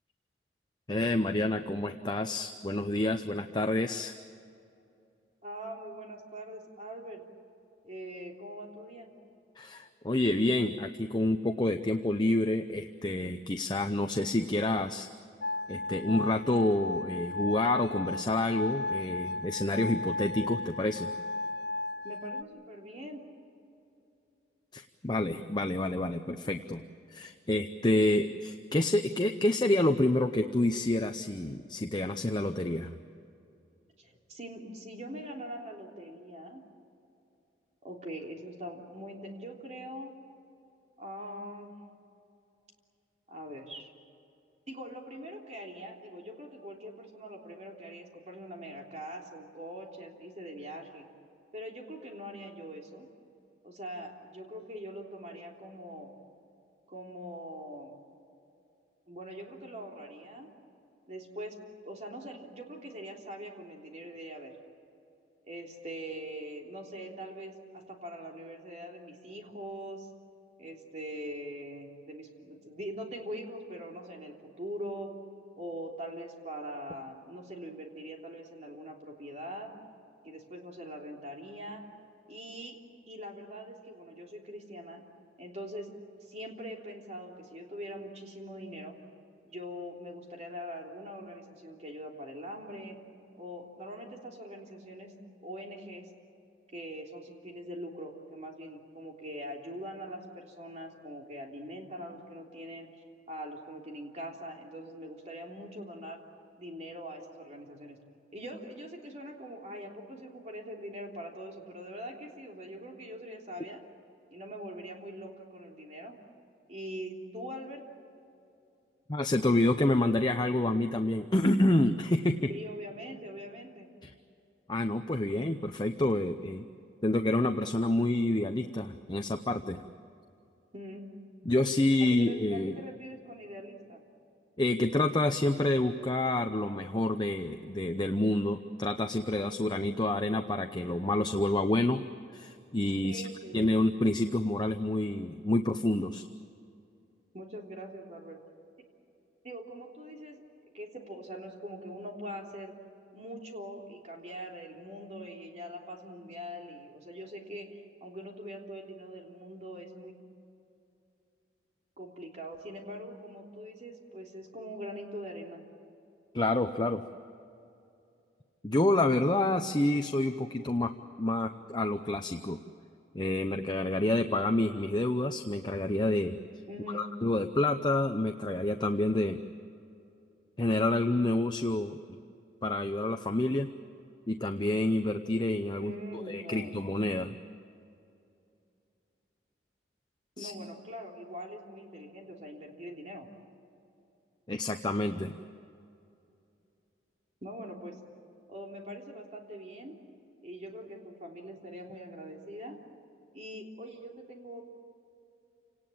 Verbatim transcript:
Eh, Mariana, ¿cómo estás? Buenos días, buenas tardes. Ah, muy buenas tardes, Albert. Eh, ¿cómo va tu día? Oye, bien, aquí con un poco de tiempo libre, este, quizás no sé si quieras, este, un rato eh, jugar o conversar algo, eh, escenarios hipotéticos, ¿te parece? Me parece súper bien. Vale, vale, vale, vale, perfecto. Este, ¿qué, se- qué, qué sería lo primero que tú hicieras si, si te ganases la lotería? Si, si yo me ganara la lotería, ok, eso está muy... inte- Yo creo, ah, a ver, digo, lo primero que haría, digo, yo creo que cualquier persona lo primero que haría es comprarse una mega casa, un coche, irse de viaje, pero yo creo que no haría yo eso. O sea, yo creo que yo lo tomaría como, como Bueno, yo creo que lo ahorraría. Después, o sea, no sé, yo creo que sería sabia con el dinero y diría, a ver, este, no sé, tal vez hasta para la universidad de mis hijos, este, de mis, di- no tengo hijos, pero no sé, en el futuro, o tal vez para, no sé, lo invertiría tal vez en alguna propiedad y después, no sé, la rentaría. Y, y la verdad es que, bueno, yo soy cristiana, entonces siempre he pensado que si yo tuviera muchísimo dinero, yo me gustaría dar a alguna organización que ayuda para el hambre, o normalmente estas organizaciones O N Ges que son sin fines de lucro, que más bien como que ayudan a las personas, como que alimentan a los que no tienen, a los que no tienen casa. Entonces me gustaría mucho donar dinero a esas organizaciones. Y yo, yo sé que suena como, ay, ¿a poco se ocuparía hacer dinero para todo eso? Pero de verdad que sí, o sea, yo creo que yo sería sabia y no me volvería muy loca con el dinero. ¿Y tú, Albert? Ah, se te olvidó que me mandarías algo a mí también. Sí, obviamente, obviamente. Ah, no, pues bien, perfecto. Eh, eh, siento que era una persona muy idealista en esa parte. Mm. Yo ¿A qué, sí, le, ¿A qué te eh, refieres con idealista? eh, que trata siempre de buscar lo mejor de, de- del mundo, trata siempre de dar su granito de arena para que lo malo se vuelva bueno y Sí, siempre sí, tiene sí. unos principios morales muy, muy profundos. Muchas gracias, Albert. Sí, digo, como tú dices, que ese, po- o sea, no es como que uno pueda hacer mucho y cambiar el mundo y ya la paz mundial y, o sea, yo sé que aunque no tuviera todo el dinero del mundo, es muy complicado. Sin embargo, como tú dices, pues es como un granito de arena. Claro, claro. Yo, la verdad, sí soy un poquito más, más a lo clásico. Eh, me encargaría de pagar mis, mis deudas, me encargaría de guardar Ujú. algo de plata, me encargaría también de generar algún negocio para ayudar a la familia y también invertir en algún tipo Mm, de no, criptomoneda. no, bueno, claro, igual es muy inteligente, o sea, invertir el dinero. Exactamente. No, bueno, pues oh, me parece bastante bien y yo creo que tu familia estaría muy agradecida. Y oye, yo te tengo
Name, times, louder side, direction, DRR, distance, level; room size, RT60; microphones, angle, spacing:
voice 1, 0.9-4.1 9.6-15.1 15.7-21.1 24.7-26.8 27.1-32.9 119.1-122.4 124.0-124.1 124.7-126.6 127.0-129.8 131.4-132.8 134.6-142.0 142.3-143.2 143.5-146.3 166.3-167.0 168.6-170.9 171.2-172.6 173.1-176.4 176.9-179.4 180.6-182.2 182.6-183.7 184.3-187.4 190.4-190.5 194.5-195.3, left 1 dB, 25° left, 6 dB, 0.7 m, -28 dB
voice 2, 5.4-7.2 7.8-9.1 22.0-23.2 34.0-36.6 37.8-40.2 41.0-41.7 43.3-43.9 44.7-51.0 51.5-53.1 53.6-56.1 56.9-57.9 59.1-60.5 61.1-61.6 61.8-64.5 65.5-70.1 70.6-75.1 75.6-79.7 80.2-81.8 82.3-82.8 83.1-85.0 85.4-85.9 86.2-88.9 89.4-92.9 93.4-95.1 95.4-96.0 96.7-102.9 103.3-106.2 106.6-108.0 108.3-113.8 114.3-116.1 116.7-117.9 122.5-123.9 130.7-131.0 132.0-134.0 143.0-143.8 147.3-148.4 149.4-150.4 150.7-152.7 153.1-160.1 162.0-165.6 176.7-177.1 185.8-186.7 190.4-193.3 197.4-198.0 198.5-200.0 200.4-202.8 203.3-204.7, equal, 40° right, 1 dB, 3.4 m, -43 dB
sound 1, 15.4-22.4, left 3 dB, 65° left, 0.6 m, -35 dB
28.5 x 18.5 x 8.7 m, 2.6 s
head